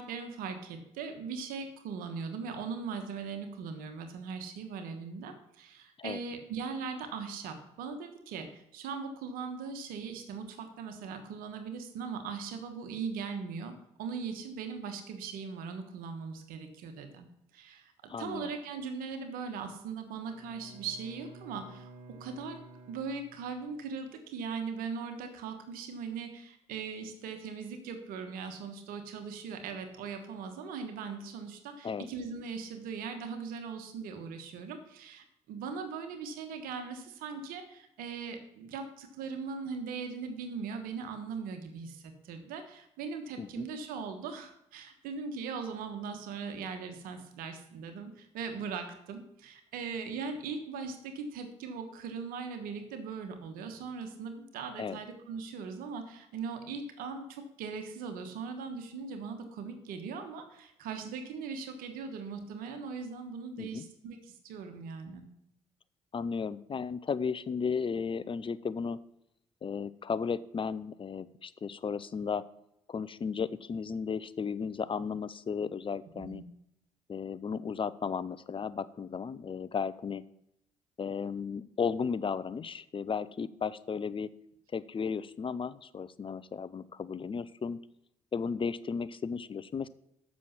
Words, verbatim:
Partnerim fark etti. Bir şey kullanıyordum ve onun malzemelerini kullanıyorum. Zaten her şeyi var evinde. Evet. Eee, yerlerde ahşap. Bana dedi ki, "Şu an bu kullandığın şeyi, işte, mutfakta mesela kullanabilirsin ama ahşaba bu iyi gelmiyor. Onun için benim başka bir şeyim var, onu kullanmamız gerekiyor." dedi. A tam Anladım. olarak, yani, cümleleri böyle. Aslında bana karşı bir şeyi yok ama o kadar, böyle, kalbim kırıldı ki, yani, ben orada kalkmışım, hani, eee, işte, temizlik yapıyorum. Yani, sonuçta o çalışıyor. Evet, o yapamaz ama, hani, ben de sonuçta Evet. ikimizin de yaşadığı yer daha güzel olsun diye uğraşıyorum. Bana böyle bir şeyle gelmesi sanki, eee, yaptıklarımın, hani, değerini bilmiyor, beni anlamıyor gibi hissettirdi. Benim Hı tepkim hı. de şu oldu. Dedim ki, "İyi, o zaman bundan sonra yerleri sen silersin." dedim ve bıraktım. Eee, yani, ilk baştaki tepkim o kırılmayla birlikte böyle oluyor. Sonrasında daha Evet. detaylı konuşuyoruz ama, hani, o ilk an çok gereksiz oluyor. Sonradan düşününce bana da komik geliyor ama karşıdakini de bir şok ediyordur muhtemelen. O yüzden bunu Hı hı. değiştirmek istiyorum yani. Anlıyorum. Yani, tabii şimdi, eee, öncelikle bunu, eee, kabul etmen, eee, işte, sonrasında konuşunca ikinizin de, işte, birbirinizi anlaması, özellikle, Hı hani, hı. eee, bunu uzatmaman mesela baktığın zaman, eee, gayet, hani, emm, olgun bir davranış. Eee, belki ilk başta öyle bir tepki veriyorsun ama sonrasında mesela bunu kabulleniyorsun ve bunu değiştirmek istediğini söylüyorsun. Mes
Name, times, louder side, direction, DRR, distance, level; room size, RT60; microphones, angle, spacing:
voice 1, 0.0-17.3 17.5-21.9 22.2-22.6 22.9-65.3 76.2-76.4, right 5 dB, 80° right, 7 dB, 1.3 m, -40 dB
voice 2, 18.1-18.5 31.8-32.1 43.4-43.7 54.8-55.0 63.6-63.8 66.1-69.0 69.6-72.5 72.9-76.4 77.1-80.2 81.0-84.3 84.7-87.8 88.3-89.9, left 6 dB, 35° left, 17 dB, 0.6 m, -34 dB
Bowed string instrument, 20.3-23.8, right 2 dB, 65° right, 1.8 m, -52 dB
7.5 x 6.2 x 7.1 m, 0.82 s
supercardioid pair, 55°, 15 cm